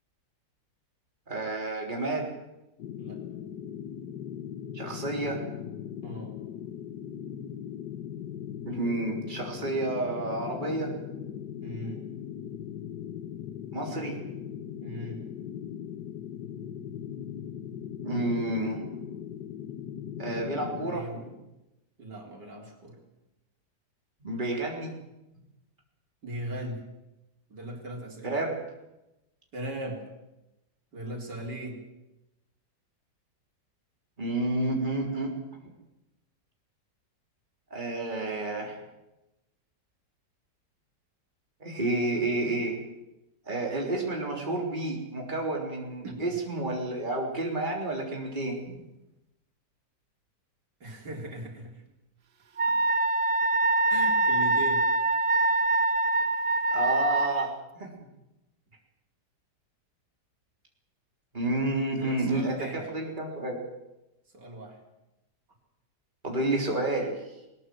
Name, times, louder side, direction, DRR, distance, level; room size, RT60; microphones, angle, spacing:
voice 1, 1.3-2.3 4.7-5.4 8.6-10.9 13.7-14.2 18.0-18.8 20.2-21.3 24.2-24.9 28.2-28.6 34.2-35.3 37.7-38.8 41.6-42.8 43.5-48.8 56.7-57.5 57.7-57.9 61.3-63.6 66.2-67.2, right 2 dB, 25° right, 0 dB, 3.8 m, -30 dB
sound 1, 2.8-21.1, left 9 dB, 70° left, 1.5 m, -39 dB
voice 2, 6.0-6.3 11.6-12.0 14.8-15.2 20.8-21.2 22.0-23.0 26.2-26.8 27.5-28.4 29.5-30.0 30.9-31.8 46.0-46.2 50.8-51.8 53.9-54.8 61.9-63.1 64.3-64.8, right 1 dB, 70° right, 0 dB, 4.7 m, -39 dB
Wind instrument woodwind instrument, 52.6-57.5, right 2 dB, 45° right, 0.8 m, -24 dB
20.5 x 20.5 x 7.8 m, 0.95 s
omnidirectional pair, 1.9 m